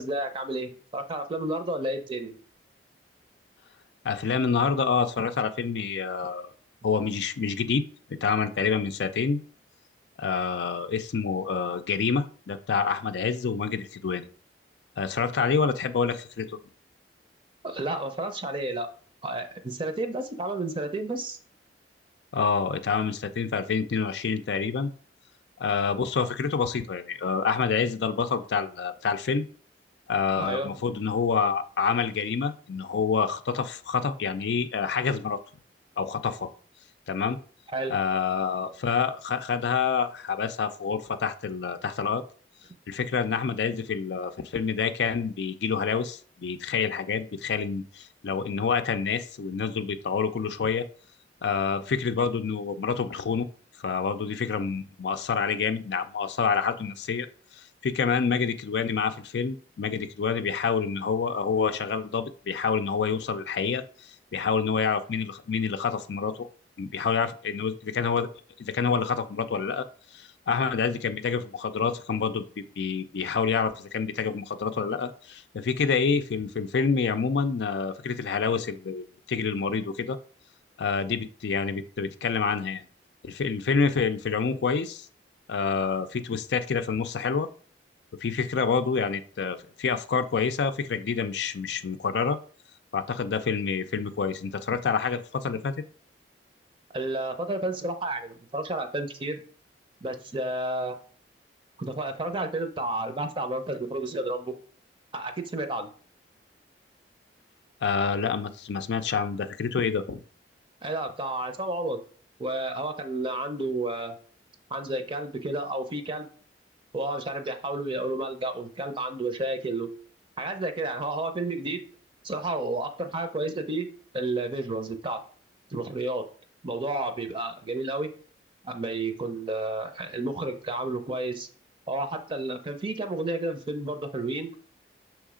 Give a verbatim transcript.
ازيك عامل ايه؟ اتفرجت على افلام النهارده ولا ايه الدنيا؟ افلام النهارده اه اتفرجت على فيلم آه، هو مش مش جديد، اتعمل تقريبا من سنتين. آه اسمه آه جريمه، ده بتاع احمد عز وماجد الكدواني. آه، اتفرجت عليه ولا تحب اقول لك فكرته؟ لا ما اتفرجتش عليه لا. آه، من سنتين بس اتعمل من سنتين بس. اه اتعمل من سنتين في ألفين واتنين وعشرين تقريبا. آه بص، هو فكرته بسيطه يعني. آه احمد عز ده البطل بتاع ال- بتاع الفيلم. آه، ايوه. المفروض ان هو عمل جريمه، ان هو اختطف خطف يعني ايه، آه، حجز مراته او خطفها. تمام. حلو. آه فخدها حبسها في غرفه تحت ال- تحت الارض. الفكره ان احمد عز في ال- في الفيلم ده كان بيجي له هلاوس، بيتخيل حاجات، بيتخيل ان لو ان هو قتل ناس والناس دول بيطلعوا له كل شويه. آه فكره برضه انه مراته بتخونه، فبرضه دي فكره م- مؤثره عليه جامد، نعم، مؤثره على حالته النفسيه. في كمان ماجد الكدواني معاه في الفيلم. ماجد الكدواني بيحاول ان هو هو شغال ضابط، بيحاول ان هو يوصل للحقيقه، بيحاول ان هو يعرف مين اللي مين اللي خطف مراته، بيحاول يعرف انه اذا كان هو اذا كان هو اللي خطف مراته ولا لا. احمد عز كان بيتاجر في المخدرات، فكان برضه بي بي بيحاول يعرف اذا كان بيتاجر في المخدرات ولا لا. ففي كده ايه في في الفيلم عموما، آه، فكره الهلاوس اللي بتجري المريض وكده. آه، دي بت يعني بت بتتكلم عنها يعني. الف- الفيلم في, في العموم كويس. آه، في تويستات كده في النص حلوه، وفي فكره برضه يعني، ت- في افكار كويسه، فكره جديده مش مش مكرره. فاعتقد ده فيلم فيلم كويس. انت اتفرجت على حاجه في الفتره اللي فاتت؟ الفترة اللي فاتت الصراحة يعني ما اتفرجتش على افلام كتير. بس آه، كنت اتفرج- اتفرجت على الفيلم بتاع البحث عن مركز ميكروب السيد رامبو. آه، اكيد سمعت عنه. آه لا، ما ما سمعتش عن ده، فكرته ايه ده؟ ايه ده بتاع عصام عمر. وهو كان عنده آه، عنده زي كلب كده او في كلب. هو مش عارف بيحاولوا يلاقوا له ملجأ والكلب عنده مشاكل حاجات زي كده يعني. هو هو فيلم جديد صراحة. هو أكتر حاجة كويسة فيه الفيجوالز بتاعته، المخرجات. الموضوع بيبقى جميل قوي أما يكون آه، المخرج عامله كويس. هو حتى ال... كان في كام أغنية كده في الفيلم برضه حلوين.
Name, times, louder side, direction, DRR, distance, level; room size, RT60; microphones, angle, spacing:
voice 1, 0.0-2.3 17.6-18.9 19.2-21.4 30.4-30.7 37.7-37.9 96.9-99.4 100.0-101.0 101.8-104.5 105.1-105.9 110.8-112.0 112.4-114.1 114.7-116.3 116.9-119.9 120.4-121.8 122.2-125.2 125.7-126.2 126.6-128.1 128.6-131.5 131.9-134.5, right 2 dB, 30° right, 7 dB, 0.6 m, -31 dB
voice 2, 4.0-6.5 6.8-9.4 10.2-14.3 15.0-16.6 22.3-24.9 25.6-29.5 30.1-35.4 36.0-36.5 37.1-37.4 37.9-42.2 42.9-50.9 51.4-53.5 53.8-57.3 57.6-66.5 66.8-68.3 68.6-69.9 70.1-80.2 80.8-82.8 83.2-85.1 85.5-87.5 88.2-92.4 92.9-95.8 107.8-110.2, left 5 dB, 70° left, 9 dB, 0.4 m, -27 dB
6.3 x 3.1 x 4.9 m, 0.43 s
head